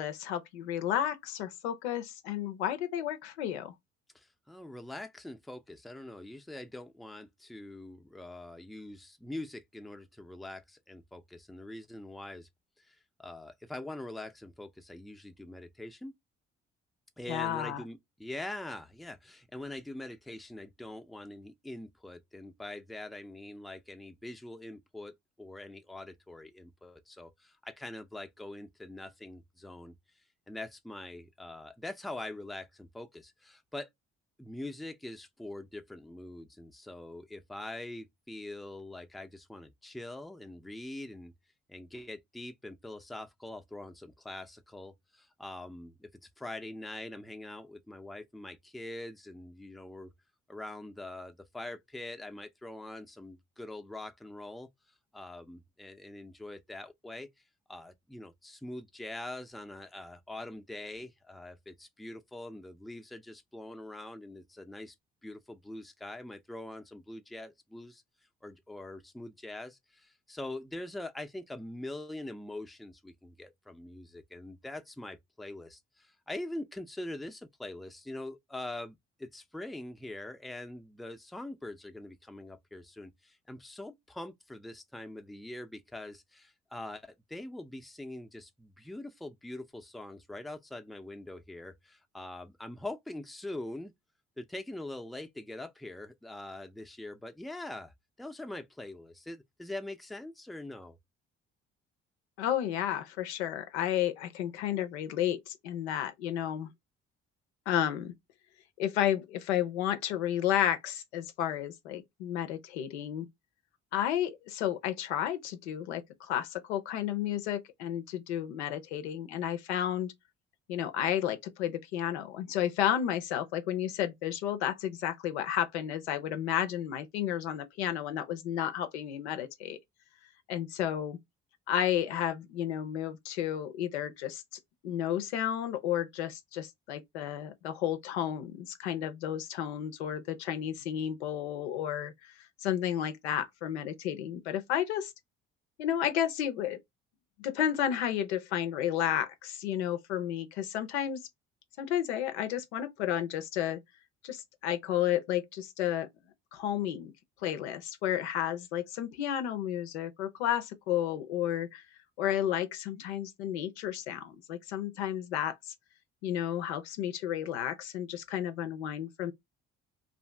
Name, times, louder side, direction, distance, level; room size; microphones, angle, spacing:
voice 1, 0.0-3.7 17.3-17.8 102.4-106.7 107.7-108.1 108.8-113.3 113.9-120.1 120.7-129.8 130.5-131.2 131.7-134.4 134.8-145.1 145.8-146.8 147.4-151.3 151.8-153.8 154.2-156.1 156.5-157.1 157.4-161.8 162.2-165.7 166.2-169.3, left 10 dB, 85° left, 0.5 m, -32 dB
voice 2, 4.1-12.5 12.8-16.1 17.2-29.9 30.5-33.9 34.4-41.3 41.7-50.1 50.5-54.7 55.1-57.3 57.7-65.0 65.2-68.0 68.4-93.9 94.4-101.0, left 1 dB, ahead, 0.4 m, -43 dB
2.6 x 2.4 x 3.2 m
hypercardioid pair, 50°, 33 cm